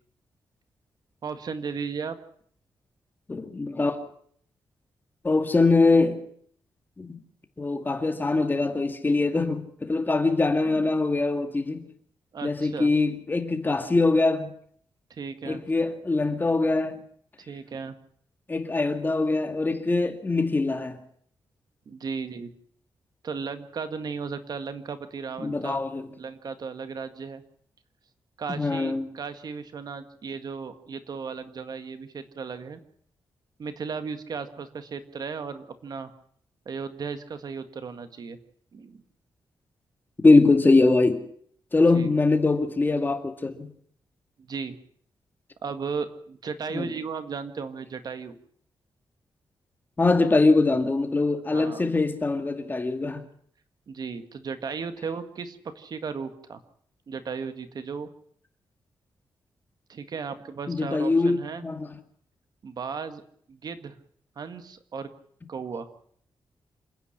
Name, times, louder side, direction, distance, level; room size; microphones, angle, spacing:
voice 1, 1.2-2.2 10.7-10.9 12.3-12.9 15.1-15.6 17.5-18.0 21.9-22.5 23.2-25.8 26.2-27.4 28.4-32.8 33.6-36.1 36.7-38.4 38.7-39.0 41.9-42.1 44.5-44.8 45.6-48.4 51.5-51.8 53.9-56.6 57.1-58.1 59.9-61.6 62.6-63.2 63.5-64.0 64.4-65.1 65.5-65.9, right 5 dB, 55° right, 1.8 m, -35 dB
voice 2, 3.3-4.0 5.2-6.2 7.0-7.2 7.6-11.9 12.4-14.5 15.4-17.0 18.5-21.0 25.4-26.0 28.5-29.0 40.2-41.2 41.7-43.7 46.7-46.8 50.0-53.2 60.7-61.4 61.6-61.9, left 3 dB, 25° left, 2.2 m, -22 dB
27.5 x 9.8 x 10.0 m
wide cardioid pair, 125°, 8 cm